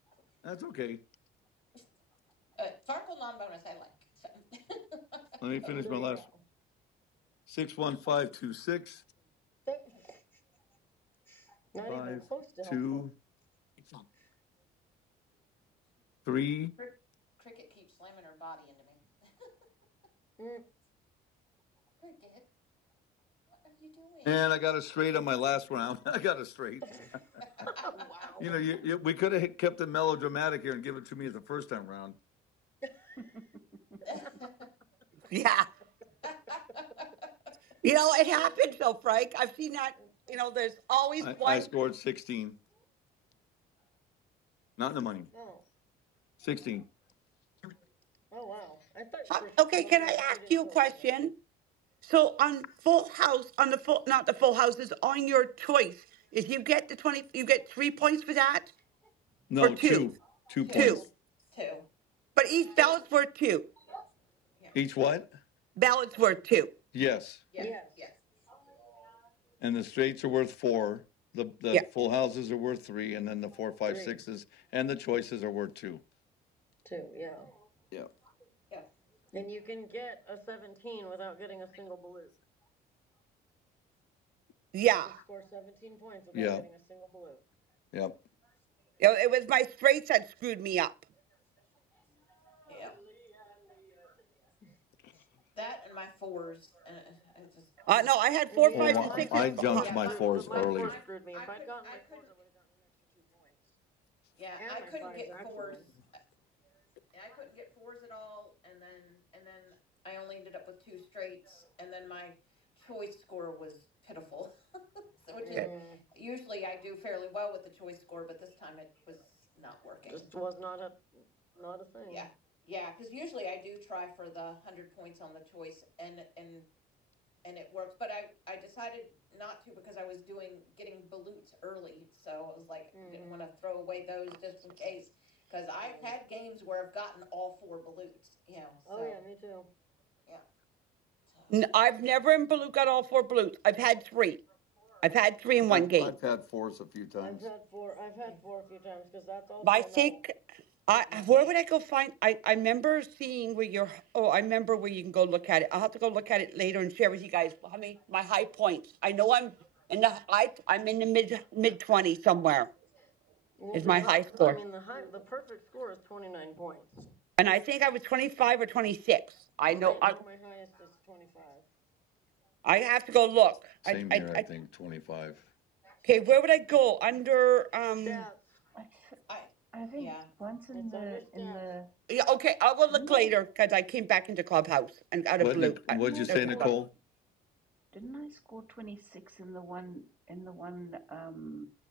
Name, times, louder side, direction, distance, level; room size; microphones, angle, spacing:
voice 1, 0.4-1.0 5.4-6.2 7.5-9.0 11.9-12.2 12.7-13.1 13.9-14.0 16.3-16.7 24.2-26.8 28.4-32.1 41.2-42.5 44.8-45.3 46.4-46.8 47.6-47.7 59.5-60.1 60.5-60.9 64.7-65.3 66.9-67.4 69.6-71.0 71.3-74.4 74.7-76.0 77.9-78.1 86.3-86.6 87.9-88.1 98.7-100.9 145.7-147.4 173.9-175.3 185.4-186.8, left 10 dB, 80° left, 0.7 m, -32 dB
voice 2, 2.6-3.9 4.2-5.7 16.8-16.9 17.4-19.0 19.2-19.5 22.0-22.4 23.6-24.3 27.6-27.8 28.2-28.3 34.0-34.5 36.2-37.5 60.7-60.9 61.5-61.8 62.8-62.9 64.6-64.7 67.5-67.7 68.0-68.1 78.7-78.8 92.7-92.9 95.6-98.1 99.8-101.0 101.3-102.2 104.4-105.8 107.1-109.8 110.0-112.3 112.8-120.2 122.1-122.3 122.7-126.6 127.4-139.1 140.3-140.4 141.3-141.5 145.5-145.6 148.3-148.4 151.1-151.2 179.3-179.5 180.0-180.2, left 2 dB, 35° left, 6.0 m, -44 dB
voice 3, 5.7-6.3 9.7-10.4 11.3-13.0 14.2-14.3 20.4-20.6 26.8-27.3 27.6-28.5 32.8-33.3 34.0-34.3 35.2-35.3 38.3-38.7 39.9-40.5 45.3-45.6 46.4-46.5 48.3-51.3 57.4-57.6 59.0-59.1 60.5-61.0 62.6-62.8 63.9-64.1 66.1-66.3 67.6-67.9 68.5-69.3 73.5-74.2 76.8-77.7 78.2-78.5 79.3-82.3 84.9-87.4 91.9-94.8 95.1-95.2 96.4-96.5 96.9-97.0 97.8-98.0 98.5-102.7 103.3-103.5 104.6-105.9 107.2-107.5 112.8-112.9 115.4-116.0 119.2-119.3 119.6-119.8 120.0-121.3 121.5-122.2 132.9-133.5 135.8-136.1 138.8-139.7 144.8-145.1 147.2-150.2 158.0-158.1 158.5-158.6 163.0-163.1 163.6-167.2 169.7-171.6 175.8-176.0 177.9-178.7 180.7-181.6, right 3 dB, 10° left, 2.5 m, -45 dB
voice 4, 35.3-35.7 37.8-39.9 40.3-41.7 49.3-51.3 52.1-55.9 56.3-58.6 59.6-60.0 60.8-61.0 62.4-63.6 65.8-66.7 71.7-71.8 84.7-85.2 89.0-90.9 97.9-99.4 99.7-99.8 115.6-115.7 141.5-144.4 145.0-146.1 149.6-150.1 150.9-159.5 159.9-162.7 163.7-164.5 167.4-169.2 169.6-170.1 172.6-173.6 173.9-174.4 176.1-178.2 182.1-186.0 186.3-186.4, right 13 dB, 60° right, 0.6 m, -26 dB
voice 5, 178.7-179.2 179.7-180.1 180.4-181.9 182.9-183.3 185.9-186.7 187.9-191.7, right 3 dB, 10° right, 1.6 m, -43 dB
21.5 x 7.5 x 2.4 m
cardioid pair, 110°, 17 cm